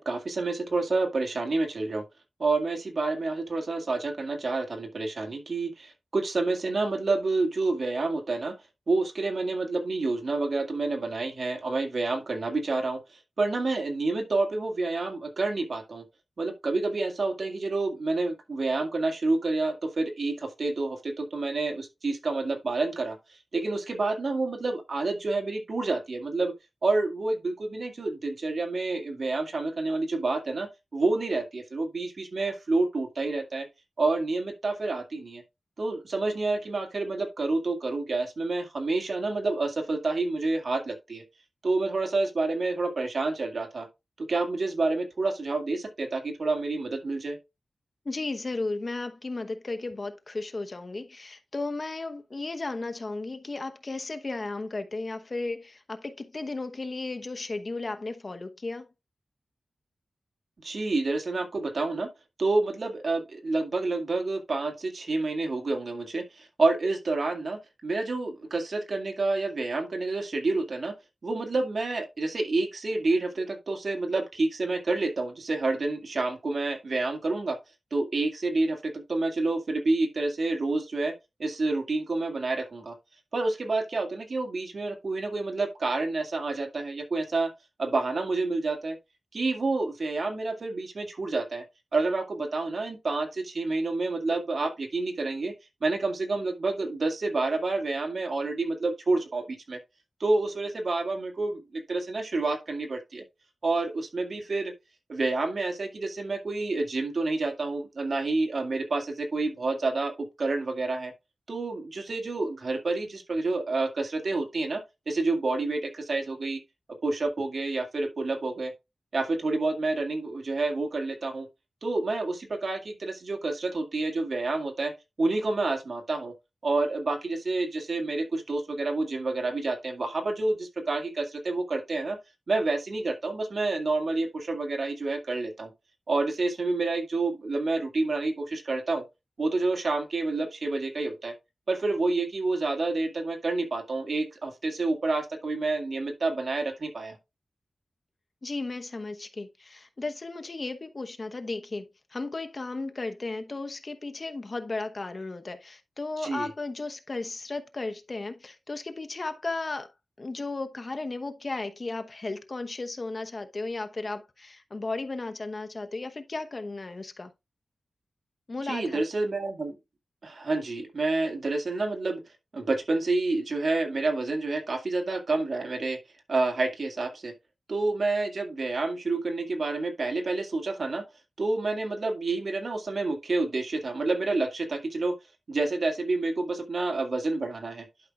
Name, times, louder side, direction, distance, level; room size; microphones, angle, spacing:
voice 1, 0.0-2.0 2.4-8.5 8.9-16.0 16.4-26.5 26.8-33.7 34.0-35.4 35.8-41.2 41.6-43.9 44.2-47.4 60.6-62.1 62.4-70.9 71.2-77.6 77.9-81.1 81.4-83.0 83.3-87.5 87.8-89.0 89.3-91.6 91.9-95.5 95.8-99.8 100.2-103.2 103.6-104.7 105.1-111.1 111.5-116.6 117.0-118.7 119.1-121.5 121.8-124.9 125.2-126.3 126.6-132.2 132.5-135.7 136.1-139.0 139.4-141.3 141.7-147.2 156.2-156.5 168.6-169.7 170.2-172.2 172.5-176.0 176.3-177.3 177.7-181.0 181.4-185.1 185.5-187.9, right 3 dB, 65° right, 2.0 m, -28 dB
voice 2, 48.0-58.9 148.4-151.9 152.1-159.9 160.2-167.3 168.5-169.0, left 3 dB, 45° left, 1.0 m, -35 dB
11.5 x 5.4 x 2.4 m
wide cardioid pair, 70°, 0 cm